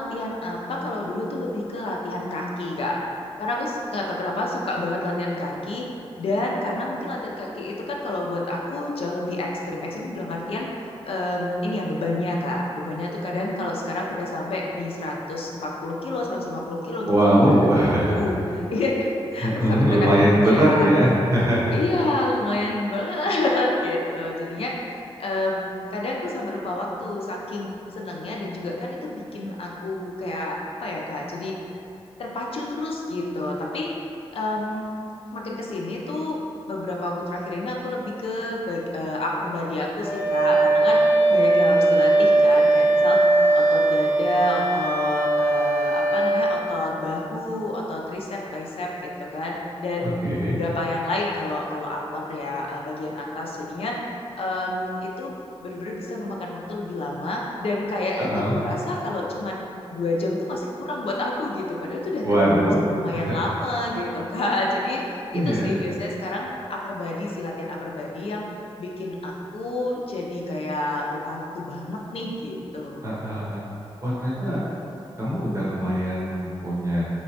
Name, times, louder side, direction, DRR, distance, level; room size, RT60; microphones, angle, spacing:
voice 1, 0.0-3.0 3.4-5.8 6.2-17.1 17.4-20.9 21.7-24.7 25.2-25.6 25.9-31.6 32.2-33.9 34.3-34.8 35.3-36.4 36.7-41.0 41.3-43.3 43.6-48.9 49.2-55.3 55.6-59.6 59.9-62.3 62.6-68.4 68.8-73.2, left 2 dB, 75° left, -2 dB, 0.4 m, -28 dB
voice 2, 17.1-18.2 19.4-21.8 50.2-50.6 58.2-58.6 62.2-63.4 65.3-65.8 73.0-73.6 74.0-74.6 75.2-77.1, equal, 30° right, -7 dB, 0.7 m, -21 dB
Wind instrument woodwind instrument, 40.0-46.6, right 2 dB, 30° left, 0.7 m, -19 dB
3.2 x 3.0 x 2.7 m, 2.8 s
wide cardioid pair, 150°, 10 cm